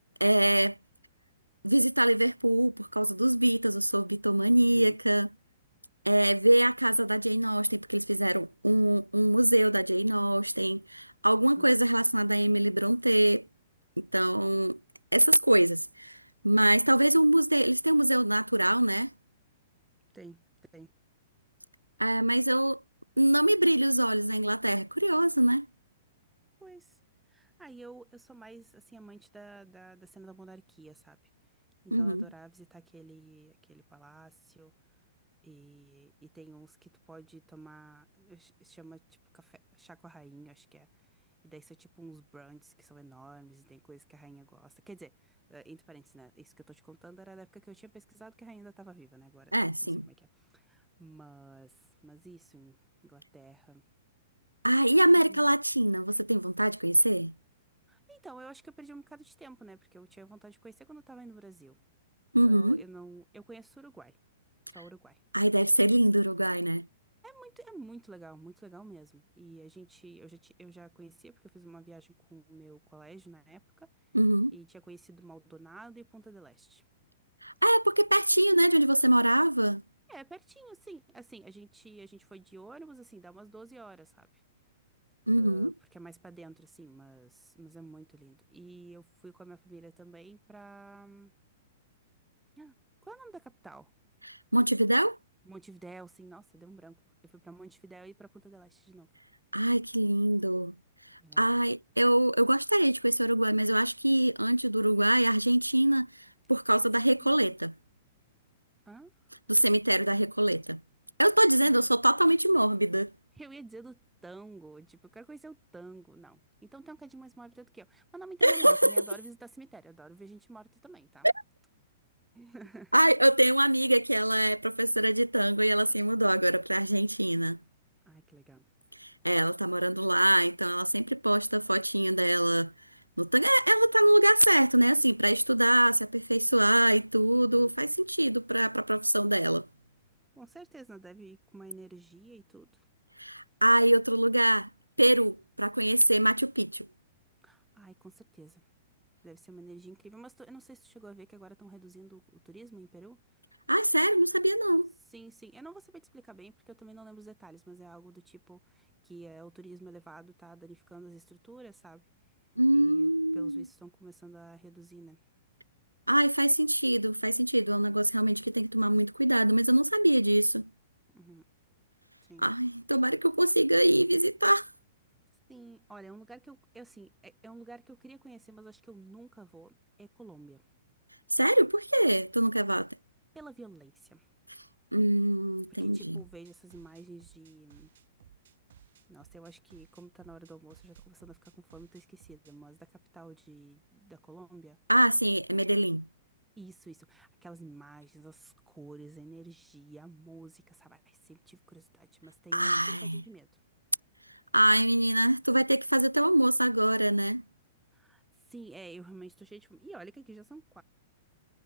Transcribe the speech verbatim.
é, visitar Liverpool por causa dos Beatles, eu sou bitomaníaca. Uhum. É, ver a casa da Jane Austen, porque eles fizeram um, um museu da Jane Austen, alguma Uhum. coisa relacionada a Emily Brontë, então, essas coisas. Mas talvez o museu, eles têm um museu natural, né? Tem, tem. É, mas eu não me brilho os olhos na Inglaterra. Curioso, né? Pois. Aí ah, eu, eu sou mais, assim, amante da, da, da cena da monarquia, sabe? Então eu Uhum. adorava visitar aquele, aquele palácio. E, e tem uns que tu pode tomar, chama tipo café, chá com a rainha, acho que é. E daí são tipo uns brunches que são enormes, e tem coisas que a rainha gosta. Quer dizer, entre parênteses, né? Isso que eu tô te contando era da época que eu tinha pesquisado que a rainha ainda tava viva, né? Agora, É, não sei sim. como é que é. Mas, mas isso, em Inglaterra. Ah, e a América Latina, você tem vontade de conhecer? Então, eu acho que eu perdi um bocado de tempo, né? Porque eu tinha vontade de conhecer quando eu tava aí no Brasil. Eu, Uhum. eu não, eu conheço o Uruguai, só o Uruguai. Ai, deve ser lindo o Uruguai, né? É muito, é muito legal, muito legal mesmo. E a gente, eu já, ti- eu já conhecia, porque eu fiz uma viagem com o meu colégio na época, Uhum. e tinha conhecido Maldonado e Ponta del Este. É, porque pertinho, né, de onde você morava. É, pertinho, sim. Assim, a gente, a gente foi de ônibus, assim, dá umas doze horas, sabe? Ah, Uhum. porque é mais pra dentro, assim, mas, mas é muito lindo. E eu fui com a minha família também pra... Ah, qual é o nome da capital? Montevidéu? Montevidéu, sim. Nossa, deu um branco. Eu fui pra Montevidéu e pra Ponta del Este de novo. Ai, que lindo. Bem legal. Ai, eu, eu gostaria de conhecer o Uruguai, mas eu acho que antes do Uruguai, a Argentina, por causa da Sim. Recoleta, Hã? do cemitério da Recoleta. Eu tô dizendo, eu sou totalmente mórbida. Eu ia dizer do tango. Tipo, eu quero conhecer o tango. Não. Então tem um cadinho mais mórbida do que eu. Mas não me entenda mal. Eu também adoro visitar cemitério. Eu adoro ver gente morta também, tá? Ai, eu tenho uma amiga que ela é professora de tango e ela se mudou agora pra Argentina. Ai, que legal. É, ela tá morando lá, então ela sempre posta fotinho dela no tango. É, ela tá no lugar certo, né? Assim, pra estudar, se aperfeiçoar e tudo, Hum, faz sentido pra, pra profissão dela. com certeza, né? Deve ir com uma energia e tudo. Ah, e outro lugar, Peru, pra conhecer Machu Picchu. Ai, com certeza. Deve ser uma energia incrível. Mas tu- eu não sei se tu chegou a ver que agora estão reduzindo o, o turismo em Peru. Ah, sério? Não sabia não. Sim, sim. Eu não vou saber te explicar bem, porque eu também não lembro os detalhes, mas é algo do tipo que é, o turismo elevado tá danificando as estruturas, sabe? E pelos Hum. vistos estão começando a reduzir, né? Ai, faz sentido, faz sentido. É um negócio realmente que tem que tomar muito cuidado, mas eu não sabia disso. Uhum, sim. Ai, tomara que eu consiga ir visitar. Sim, olha, é um lugar que eu, eu assim, é, é um lugar que eu queria conhecer, mas acho que eu nunca vou, é Colômbia. Sério? Por quê? Tu não quer voltar? Pela violência. Hum, Porque, tipo, entendi. vejo essas imagens de. Nossa, eu acho que, como tá na hora do almoço, eu já tô começando a ficar com fome e tô esquecida. Mas da capital de, da Colômbia. Ah, sim, é Medellín. Isso, isso. Aquelas imagens, as cores, a energia, a música, sabe? Ai, sempre tive curiosidade, mas tenho, tenho um Ai, cadinho de medo. ai, menina, tu vai ter que fazer teu almoço agora, né? Sim, é, eu realmente tô cheia de fome. E olha que aqui já são quatro.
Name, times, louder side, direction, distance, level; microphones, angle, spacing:
voice 1, 0.2-0.8 1.6-5.3 6.1-13.5 14.0-14.8 15.1-19.1 22.0-22.8 23.2-25.7 31.9-32.3 49.5-50.1 54.6-57.3 62.3-62.8 65.3-66.9 74.1-74.5 77.4-79.8 85.3-85.7 94.3-95.2 99.5-100.7 101.4-106.1 106.5-107.7 109.5-110.8 111.2-113.1 118.4-118.9 121.2-121.3 122.9-127.6 129.0-132.7 133.2-139.7 143.2-144.7 145.0-146.9 153.7-154.9 162.6-163.7 166.1-170.7 172.4-174.7 181.3-182.9 184.9-186.2 194.9-196.1 202.5-203.2 204.5-207.4, right 1 dB, 85° right, 0.3 m, -24 dB
voice 2, 4.6-5.0 11.6-11.7 20.1-20.4 20.7-20.9 26.6-27.0 27.3-31.2 31.8-34.7 35.4-39.0 39.3-40.9 41.4-49.5 50.1-53.8 55.3-55.5 57.9-61.8 62.4-64.2 64.7-65.2 67.2-73.9 74.5-76.8 78.3-78.4 80.1-84.3 85.3-91.3 92.6-92.7 93.0-93.9 95.4-99.1 101.2-101.5 108.8-109.1 113.4-121.3 122.3-123.0 128.0-128.7 137.5-137.7 140.3-142.7 147.4-148.6 149.2-153.2 155.1-162.1 162.7-165.2 171.1-171.5 172.3-172.4 175.5-180.6 183.3-184.3 185.8-187.9 189.1-194.8 196.6-203.5 207.9-208.2 208.5-210.8, right 3 dB, 5° right, 5.1 m, -51 dB
sound 1, 186.0-192.6, right 10 dB, 55° right, 5.0 m, -58 dB
figure-of-eight pair, 105°, 0 cm